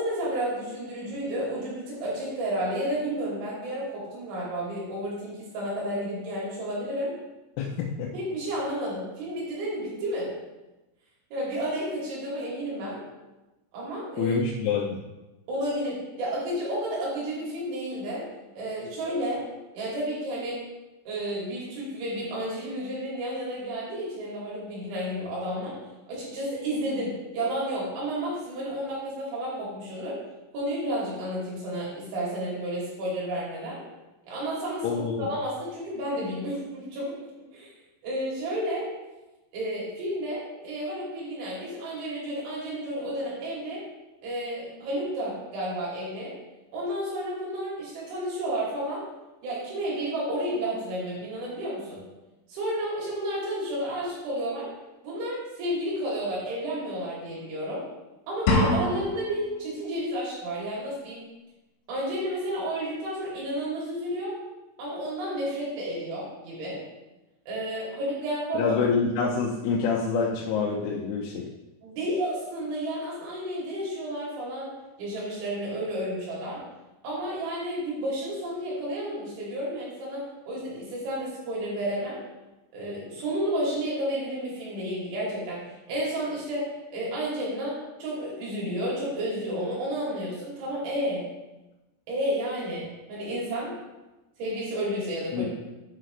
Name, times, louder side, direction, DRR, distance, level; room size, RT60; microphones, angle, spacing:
voice 1, 0.0-7.1 8.1-10.3 11.3-13.0 13.7-14.4 15.5-18.2 18.6-19.4 19.8-20.6 21.1-25.8 26.1-30.2 30.5-33.8 34.2-34.9 35.2-37.2 37.5-37.7 38.0-38.9 39.5-43.8 44.2-46.3 46.7-49.0 49.4-52.0 52.5-54.7 55.0-57.8 58.3-61.2 61.9-64.4 64.8-66.8 67.5-68.7 71.8-74.7 75.0-76.6 77.0-82.2 82.7-85.6 85.9-86.7 86.9-91.2 92.1-93.7 94.4-95.5, right 1 dB, 85° right, -6 dB, 5.4 m, -31 dB
voice 2, 7.6-8.1 14.2-15.0 34.8-35.3 68.5-71.5 95.3-95.5, left 5 dB, 90° left, -2 dB, 3.2 m, -26 dB
sound 1, 58.5-59.5, left 2 dB, 75° left, 3.5 m, -24 dB
9.3 x 7.6 x 3.2 m, 1.0 s
omnidirectional pair, 5.3 m